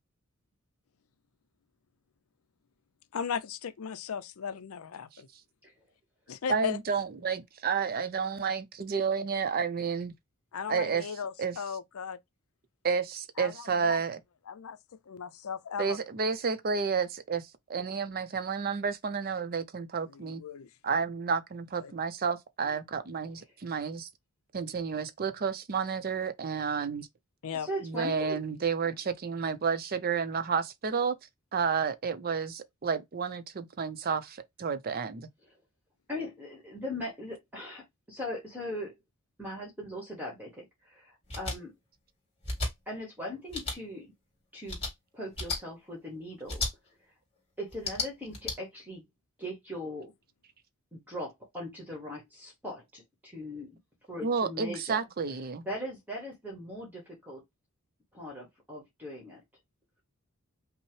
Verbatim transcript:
I'm not going to stick myself, so that'll never happen. I don't like, I, I don't like doing it. I mean, I don't like if, needles. If, oh, God. If, if, uh, I'm not sticking myself out. Basi basically, it's if any of my family members want to know, they can poke me. I'm not going to poke myself. I've got my my continuous glucose monitor, and yeah. when they were checking my blood sugar in the hospital, uh, it was like one or two points off toward the end. I mean, the, the so so my husband's also diabetic, um, and it's one thing to. to poke yourself with a needle. It's another thing to actually get your drop onto the right spot to for it well, to measure. Exactly. That is that is the more difficult part of, of doing it.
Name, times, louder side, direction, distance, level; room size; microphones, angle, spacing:
voice 1, 3.1-5.3 6.3-6.8 10.5-12.2 13.4-13.5 13.8-14.0 14.5-14.8 15.1-16.0 20.1-20.7 21.8-21.9 27.4-27.7, left 7 dB, 65° left, 0.5 m, -36 dB
voice 2, 6.5-10.1 10.7-11.1 11.4-11.6 12.8-14.2 15.8-20.4 20.8-24.1 24.5-27.1 27.8-31.1 31.5-35.3 54.2-55.6, right 5 dB, 40° right, 0.5 m, -31 dB
voice 3, 27.5-28.4 36.1-38.9 39.4-41.7 42.9-44.1 44.5-44.8 45.1-46.6 47.6-49.0 49.4-50.1 50.9-53.7 54.1-55.0 55.6-57.4 58.1-59.4, left 1 dB, 10° right, 1.2 m, -39 dB
sound 1, 41.3-41.6 42.4-42.7 43.5-43.8 44.7-44.9 45.4-45.6 46.5-46.7 47.7-48.6, left 2 dB, 25° left, 2.1 m, -33 dB
5.4 x 2.1 x 3.1 m
head